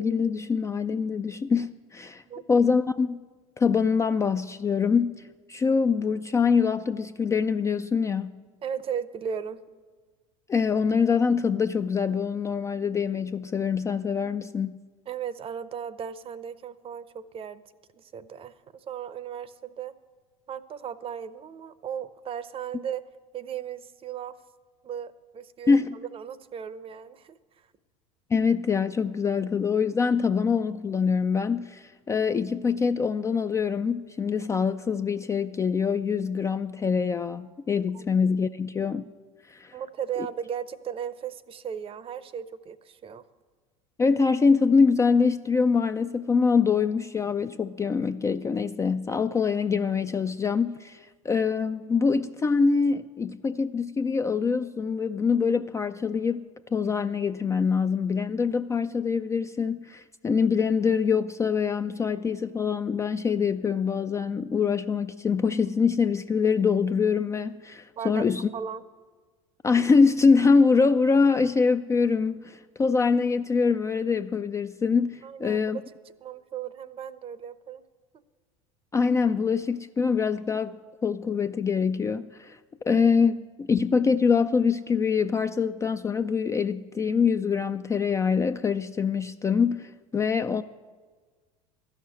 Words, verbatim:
ilgili düşünme, aileni de düşün. O zaman tabanından başlıyorum. Şu Burçak'ın yulaflı bisküvilerini biliyorsun ya. Evet evet biliyorum. Ee, onların zaten tadı da çok güzel. Ben onu normalde de yemeyi çok severim. Sen sever misin? Evet arada dershanedeyken falan çok yerdik lisede. Sonra üniversitede farklı tatlar yedim ama o dershanede yediğimiz yulaflı bisküvi tadını unutmuyorum yani. Evet ya, çok güzel tadı. O yüzden tabana onu kullanıyorum ben. Ee, iki paket ondan alıyorum. Şimdi sağlıksız bir içerik geliyor. yüz gram tereyağı eritmemiz gerekiyor. Ama tereyağı da gerçekten enfes bir şey ya. Her şeye çok yakışıyor. Evet, her şeyin tadını güzelleştiriyor maalesef ama doymuş ya ve çok yememek gerekiyor. Neyse, sağlık olayına girmemeye çalışacağım. Ee, bu iki tane iki paket bisküviyi alıyorsun ve bunu böyle parçalayıp toz haline getirmen lazım. Blender'da parçalayabilirsin. Hani blender yoksa veya müsait değilse falan, ben şey de yapıyorum bazen uğraşmamak için. Poşetin içine bisküvileri dolduruyorum ve sonra Bardakla üstüne falan. aynen üstünden vura vura şey yapıyorum. Toz haline getiriyorum. Öyle de yapabilirsin. Aynen Ee, bulaşık çıkmamış olur. Hem ben de öyle yaparım. aynen, bulaşık çıkmıyor ama birazcık daha kol kuvveti gerekiyor. Ee, iki paket yulaflı bisküviyi parçaladıktan sonra bu erittiğim yüz gram tereyağıyla karıştırmıştım. Ve o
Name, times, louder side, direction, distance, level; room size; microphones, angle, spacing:
voice 1, 0.0-2.2 2.5-3.2 3.6-5.2 5.5-8.4 10.5-14.8 25.7-25.9 28.3-39.1 39.5-39.7 44.0-51.0 51.2-56.4 56.7-68.5 69.6-75.8 78.9-80.8 81.0-82.6 82.8-90.6, left 5 dB, 15° left, 0.3 m, -24 dB
voice 2, 8.6-9.6 15.1-17.6 17.9-19.9 20.5-23.0 23.3-24.4 24.8-27.7 37.9-38.1 39.7-43.2 68.0-68.2 68.5-68.8 75.2-75.9 76.2-77.8, right 8 dB, 35° right, 0.7 m, -36 dB
12.5 x 6.5 x 9.4 m
hypercardioid pair, 80°, 17 cm